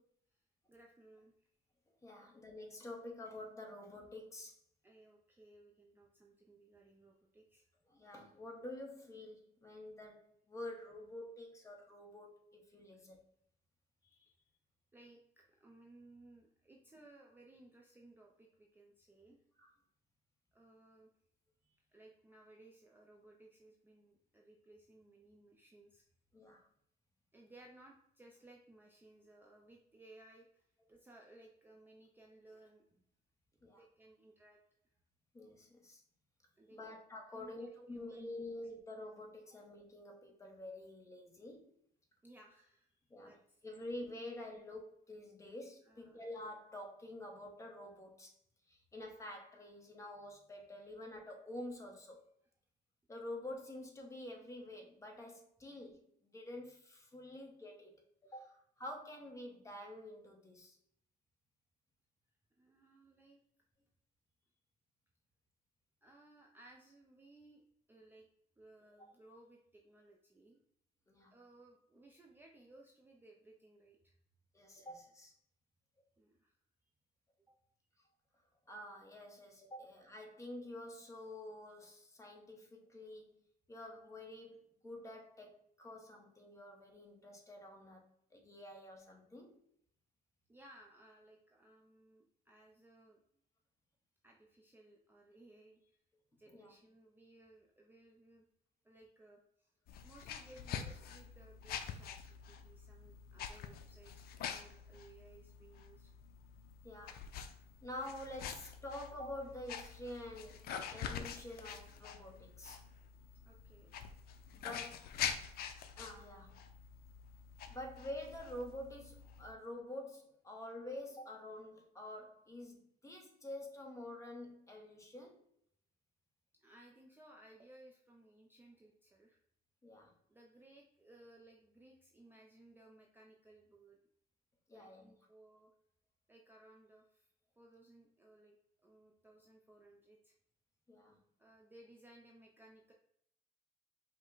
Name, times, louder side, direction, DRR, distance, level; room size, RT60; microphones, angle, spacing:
voice 1, 0.7-1.5 2.2-2.3 4.8-7.7 12.9-13.0 14.0-14.5 14.9-19.4 20.5-21.1 21.6-26.0 27.3-33.0 33.6-34.6 36.6-37.0 37.3-38.4 39.5-39.6 42.2-43.9 45.8-46.3 62.6-63.4 66.0-67.6 67.9-68.3 68.6-70.6 71.3-74.2 76.2-76.5 77.5-77.6 79.7-79.8 90.5-93.2 94.2-96.0 96.4-98.4 98.8-99.7 100.0-106.1 113.4-113.9 126.5-129.4 130.3-134.0 134.7-135.7 136.3-140.3 141.4-142.9, right 2 dB, 10° right, -1 dB, 0.5 m, -61 dB
voice 2, 2.0-4.5 7.9-13.2 19.6-19.7 26.3-26.6 33.6-33.8 35.3-36.0 36.7-41.7 43.1-43.3 43.6-48.3 48.7-52.2 53.1-57.9 58.2-60.8 71.1-71.3 74.5-75.3 78.7-83.3 83.7-89.6 96.5-96.7 106.8-107.2 107.8-112.8 114.5-115.1 116.0-116.6 117.7-125.4 129.8-130.1 134.7-135.1 140.9-141.2, left 1 dB, 20° left, 1 dB, 0.9 m, -48 dB
sound 1, 99.9-119.5, left 8 dB, 65° left, 0.5 m, -46 dB
5.0 x 2.1 x 3.9 m, 0.70 s
cardioid pair, 110°, 17 cm